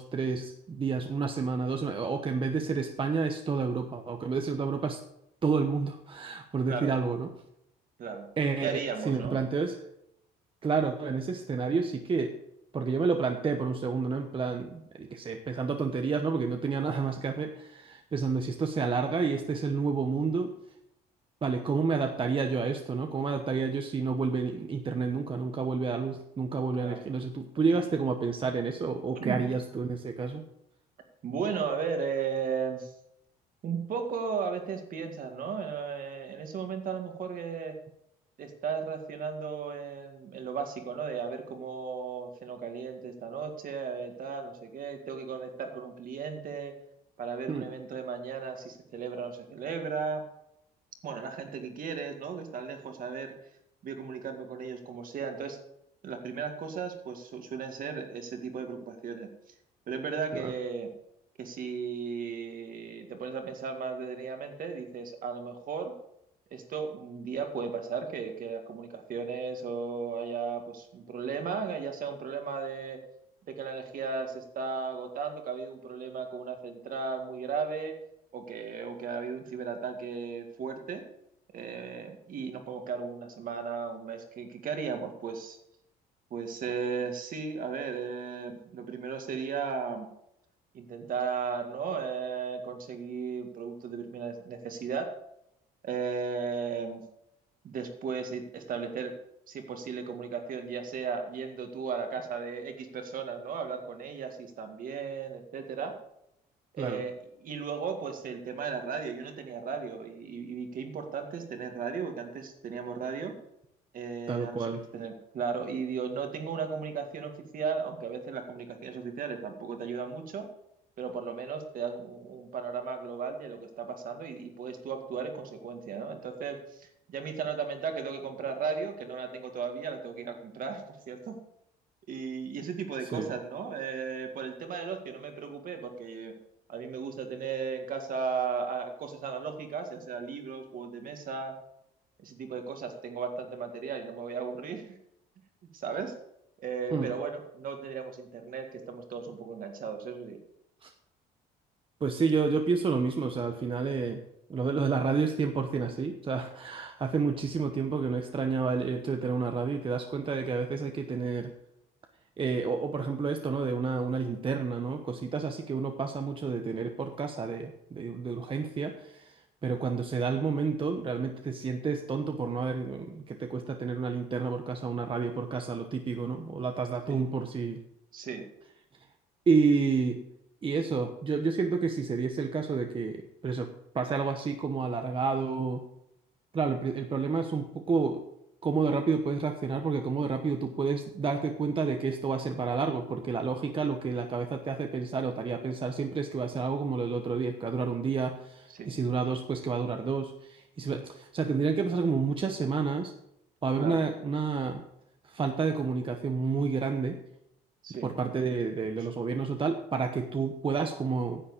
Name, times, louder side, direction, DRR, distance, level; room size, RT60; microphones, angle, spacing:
voice 1, 0.0-5.0 5.4-7.3 8.4-9.8 10.6-12.3 12.7-20.5 21.4-30.4 47.5-47.7 60.4-60.5 106.8-107.0 114.3-114.8 133.1-133.3 146.9-147.1 150.8-150.9 152.0-154.2 154.5-161.5 162.4-177.8 179.5-180.2 180.6-185.8 186.5-188.2 188.6-203.1 203.6-204.8 205.2-207.2 208.0-211.4, right 5 dB, 30° right, 5 dB, 1.0 m, -30 dB
voice 2, 8.0-8.3 8.6-9.4 26.8-27.1 27.7-27.8 29.1-29.5 31.2-32.9 33.6-37.8 38.4-46.7 47.2-50.2 51.0-53.3 53.8-55.6 56.0-59.3 59.9-60.9 61.4-65.9 66.5-73.0 73.5-78.0 78.3-81.0 81.5-85.6 86.3-90.1 90.7-95.1 95.8-97.0 97.6-99.1 99.5-106.0 106.7-113.4 113.9-120.5 121.0-131.4 132.1-136.4 136.7-141.6 142.2-145.0 145.7-146.1 146.6-150.4 177.1-177.3 178.1-178.5 198.7-199.0 203.8-204.0 207.8-208.1, right 6 dB, 55° right, 5 dB, 2.1 m, -35 dB
10.0 x 7.6 x 7.2 m, 0.79 s
cardioid pair, 110°, 17 cm